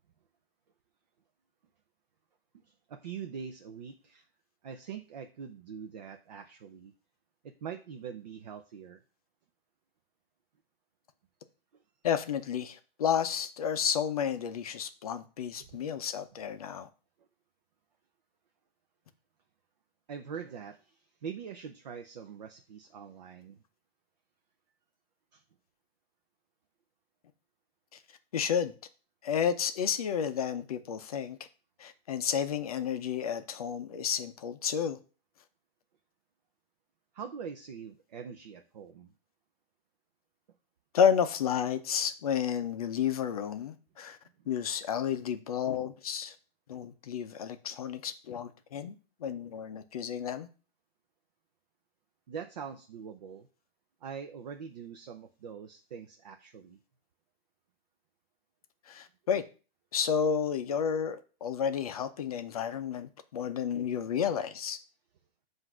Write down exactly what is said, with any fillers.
A few days a week. I think I could do that actually. It might even be healthier. Definitely. Plus, there are so many delicious plant based meals out there now. I've heard that. Maybe I should try some recipes online. You should. It's easier than people think. And saving energy at home is simple too. How do I save energy at home? Turn off lights when you leave a room. Use L E D bulbs. Don't leave electronics plugged in when you're not using them. That sounds doable. I already do some of those things actually. Great. So you're already helping the environment more than you realize.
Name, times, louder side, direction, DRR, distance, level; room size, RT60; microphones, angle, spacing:
voice 1, 2.6-4.3 4.6-6.9 7.4-9.0 15.6-15.9 20.1-23.6 25.3-25.4 37.1-39.1 44.4-44.5 48.7-48.8 52.3-53.5 54.0-56.8, right 7 dB, 45° right, 5 dB, 0.6 m, -43 dB
voice 2, 12.0-16.9 28.3-28.7 29.2-31.4 31.8-35.0 40.9-44.2 44.5-46.3 46.7-49.0 49.2-50.5 58.9-59.4 59.9-64.8, left 8 dB, 40° left, 9 dB, 0.6 m, -31 dB
7.9 x 2.6 x 6.0 m, 0.36 s
hypercardioid pair, 170°, 30 cm